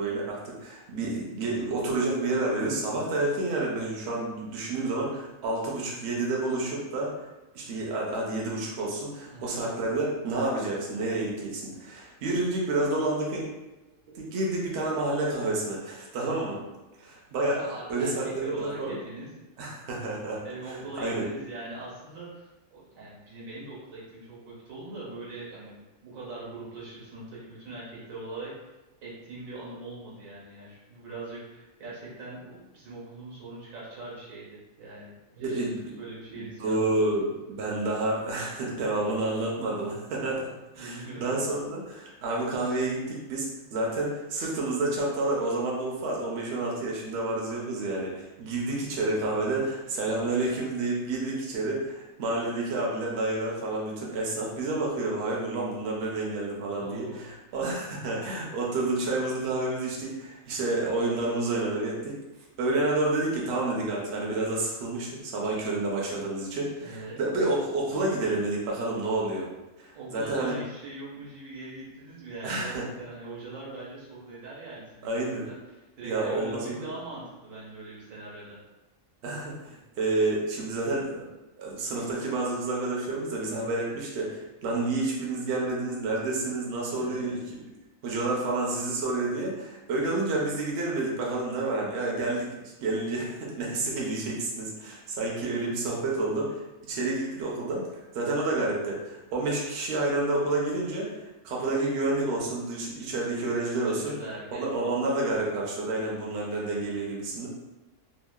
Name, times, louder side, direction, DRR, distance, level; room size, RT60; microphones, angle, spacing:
voice 1, 0.0-7.1 7.5-13.4 14.1-16.6 17.0-17.6 17.9-19.0 19.6-21.2 35.4-35.9 36.3-40.5 40.7-62.2 62.6-69.5 69.8-70.5 72.4-72.8 75.0-75.4 76.0-76.9 79.2-81.3 81.6-87.6 88.0-96.6 96.9-97.9 98.1-104.2 104.5-107.5, right 2 dB, 65° right, -3 dB, 0.8 m, -29 dB
voice 2, 17.5-19.3 20.4-28.7 29.0-35.7 36.0-37.0 40.8-41.3 56.7-57.3 66.8-67.2 69.9-78.6 86.9-87.3 103.8-104.7, right 2 dB, 85° right, -6 dB, 1.3 m, -42 dB
2.9 x 2.0 x 2.2 m, 1.0 s
omnidirectional pair, 1.4 m